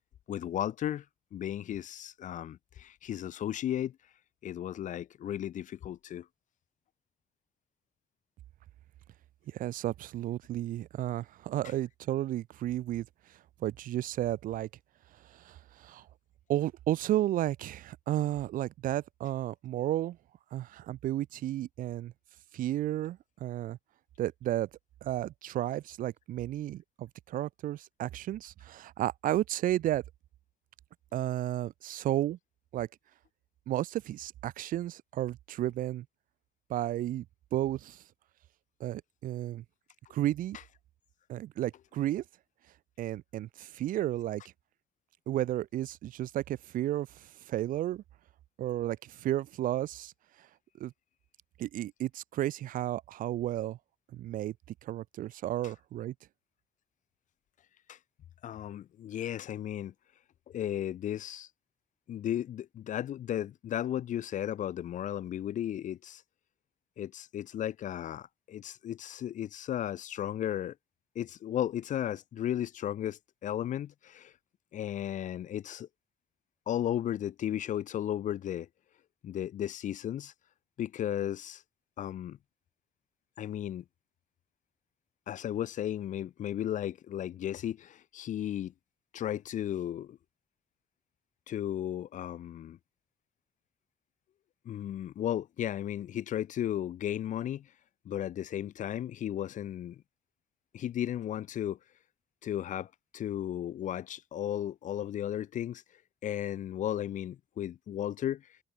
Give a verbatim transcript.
with Walter being his um, his associate. It was like really difficult too. Yes, absolutely. Uh, I, I totally agree with what you just said. Like, al- also like, uh, like that, uh, moral uh, ambiguity and fear, uh, that that uh, drives like many of the characters' actions. Uh, I would say that uh, so like most of his actions are driven by both uh, um greedy, uh, like greed, and and fear, like whether it's just like a fear of failure or like fear of loss. uh, i i- it's crazy how how well made the characters are, right? Um, yes, I mean, uh, this the, the that that that what you said about the moral ambiguity. It's it's it's like a it's it's it's a stronger. It's well, it's a really strongest element, and it's all over the T V show. It's all over the the the seasons because um I mean, as I was saying, maybe, maybe like like Jesse, he tried to to um mm, well, yeah, I mean, he tried to gain money, but at the same time he wasn't he didn't want to to have to watch all all of the other things. And well, I mean, with Walter,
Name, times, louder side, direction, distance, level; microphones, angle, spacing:
voice 1, 0.3-1.0 1.3-4.0 4.4-6.3 57.9-58.0 58.4-59.9 60.5-61.5 62.1-66.2 67.0-70.8 71.1-74.3 74.7-75.9 76.7-78.7 79.2-80.3 80.8-81.6 82.0-82.4 83.4-83.8 85.3-88.7 89.1-90.2 91.5-92.8 94.6-97.7 98.0-100.0 100.7-101.8 102.4-105.8 106.2-108.6, left 11 dB, 65° left, 0.8 m, -35 dB
voice 2, 9.5-13.1 13.6-14.7 15.3-16.1 16.5-20.2 20.5-22.1 22.5-23.8 24.2-24.7 25.0-30.0 31.1-32.4 32.7-32.9 33.7-36.1 36.7-37.2 37.5-38.0 38.8-39.6 40.1-40.6 41.3-42.2 43.0-44.4 45.3-48.0 48.6-50.1 50.8-50.9 51.6-53.8 54.1-54.5 54.8-56.1, right 13 dB, 85° right, 0.7 m, -33 dB
cardioid pair, 125°, 14 cm